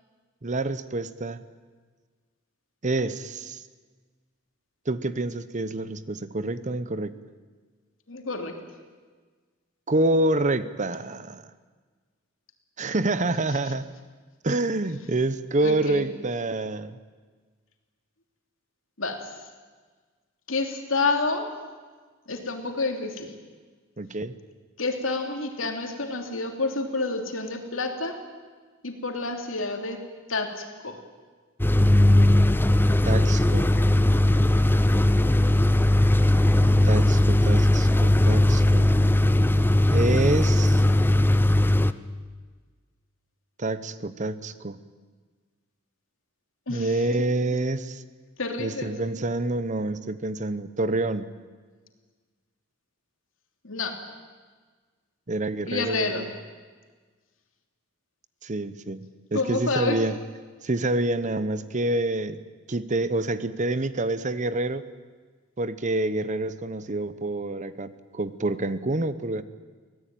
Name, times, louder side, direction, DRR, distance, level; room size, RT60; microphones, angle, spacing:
voice 1, 0.4-1.4 2.8-3.6 4.9-7.1 9.9-11.4 12.8-13.8 14.4-17.0 24.0-24.4 33.0-33.8 36.8-38.9 39.9-40.8 43.6-44.8 46.7-48.0 48.6-51.3 55.3-56.3 58.4-60.2 60.6-62.4 62.7-64.8 65.6-69.4, right 2 dB, 40° right, 14 dB, 0.9 m, -27 dB
voice 2, 8.1-8.5 15.6-16.0 19.0-19.2 20.5-21.5 22.3-23.3 24.8-28.2 28.8-30.0 30.3-31.0 46.7-46.9 47.2-47.3 48.4-48.9 53.6-53.9 55.7-56.2 59.3-60.0, left 3 dB, 80° left, 4 dB, 3.0 m, -29 dB
sound 1, 31.6-41.9, left 1 dB, 10° left, 0.6 m, -19 dB
24.5 x 17.5 x 9.2 m, 1.5 s
head